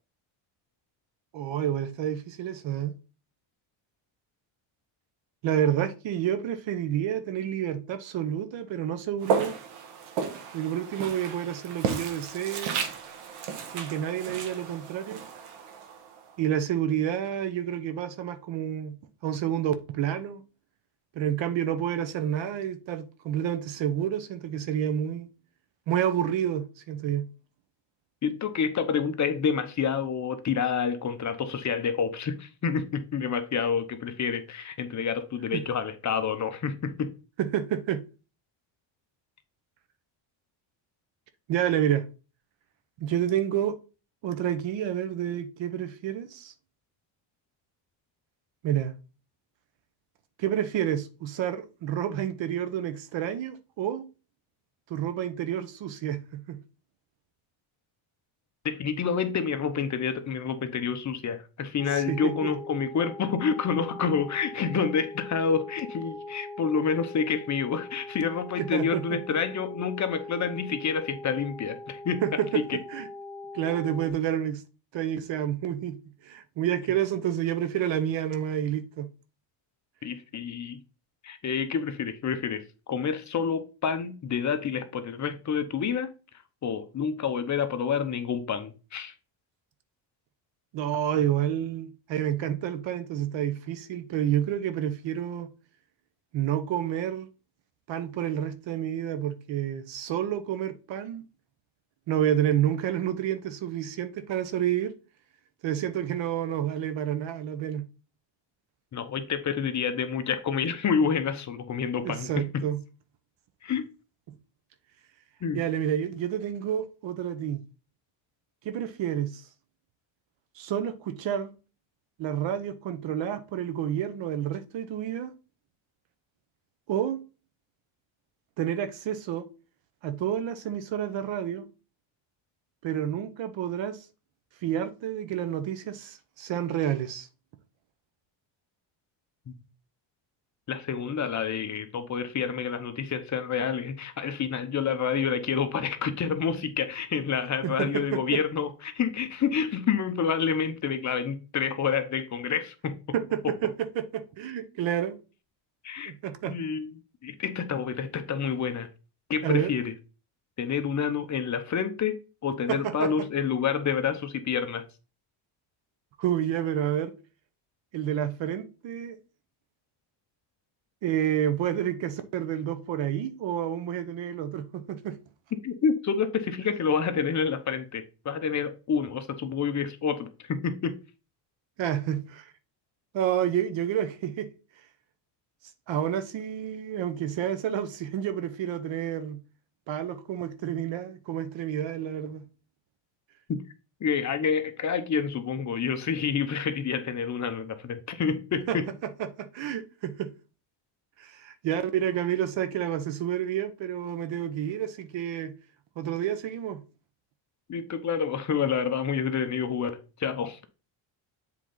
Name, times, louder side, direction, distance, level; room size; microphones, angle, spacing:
voice 1, 1.3-2.9 5.4-9.5 10.5-12.8 13.7-15.2 16.4-19.0 19.2-20.4 21.1-25.3 25.9-27.3 35.5-35.6 37.4-38.0 41.5-42.0 43.0-43.7 44.2-46.5 48.6-48.9 50.4-54.0 54.9-56.6 61.9-62.5 68.6-69.2 72.2-73.1 73.5-74.6 74.9-76.0 76.2-79.1 90.7-95.5 96.3-97.3 97.9-101.2 102.1-104.9 105.6-107.9 112.0-112.8 114.3-114.4 115.5-117.6 118.6-119.4 120.6-121.5 122.2-125.3 126.9-127.2 128.6-129.5 130.0-131.6 132.8-134.0 134.6-137.3 147.6-148.4 153.1-155.2 156.0-156.6 159.4-159.7 162.7-163.1 166.2-167.1 167.9-169.2 171.0-175.2 181.8-182.5 183.1-184.5 185.9-189.4 189.9-192.4 198.7-198.8 199.2-200.3 201.2-205.5 206.0-206.8, right 10 dB, 65° right, 1.0 m, -29 dB
Walk footsteps, 9.2-16.3, right 5 dB, 85° right, 1.4 m, -33 dB
voice 2, 28.2-37.1 58.6-72.2 72.5-72.8 80.0-80.8 81.2-86.1 86.6-89.1 108.9-112.6 113.6-113.8 115.4-115.6 139.5-139.6 140.7-153.0 155.8-156.1 156.4-156.9 157.2-158.9 159.3-159.9 160.6-162.2 162.4-164.8 175.6-181.0 193.5-193.6 194.0-198.9 207.7-210.6, left 6 dB, 35° left, 0.8 m, -28 dB
sound 1, 61.8-74.1, left 2 dB, 5° left, 0.8 m, -42 dB
7.5 x 3.8 x 3.8 m
cardioid pair, 120°, 48 cm